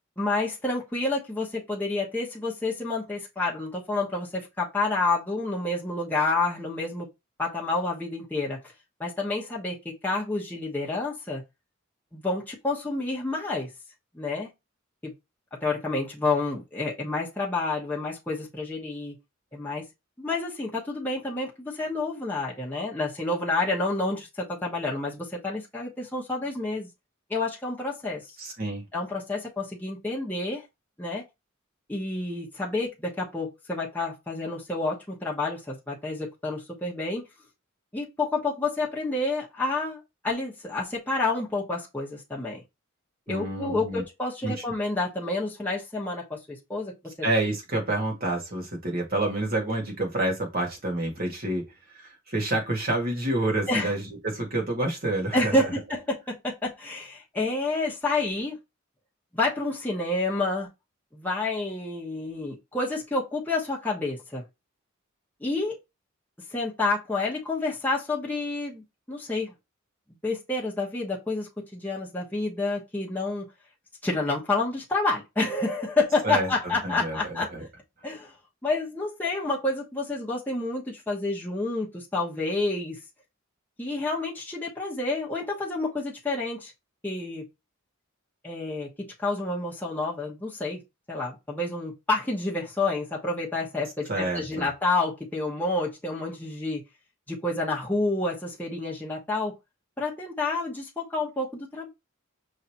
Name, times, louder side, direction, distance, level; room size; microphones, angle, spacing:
voice 1, 0.2-7.1 7.4-8.6 9.0-11.4 12.1-13.7 14.1-14.5 15.0-15.1 15.6-19.2 19.5-19.8 20.2-26.9 27.3-28.3 28.9-30.6 31.0-31.2 31.9-37.2 37.9-42.6 43.3-47.3 53.7-53.9 55.3-58.6 59.3-60.7 61.1-64.4 65.4-65.8 66.5-69.5 70.2-73.5 74.0-77.5 78.0-78.3 78.6-83.0 83.8-86.7 87.0-87.4 88.4-88.9 89.2-90.8 91.1-96.8 97.3-99.5 100.0-101.9, left 2 dB, 10° left, 1.1 m, -29 dB
voice 2, 28.4-28.8 43.3-44.0 44.4-44.5 47.2-51.6 51.9-55.7 76.2-77.7 94.1-94.7, right 2 dB, 45° right, 2.0 m, -28 dB
5.5 x 3.3 x 2.9 m
head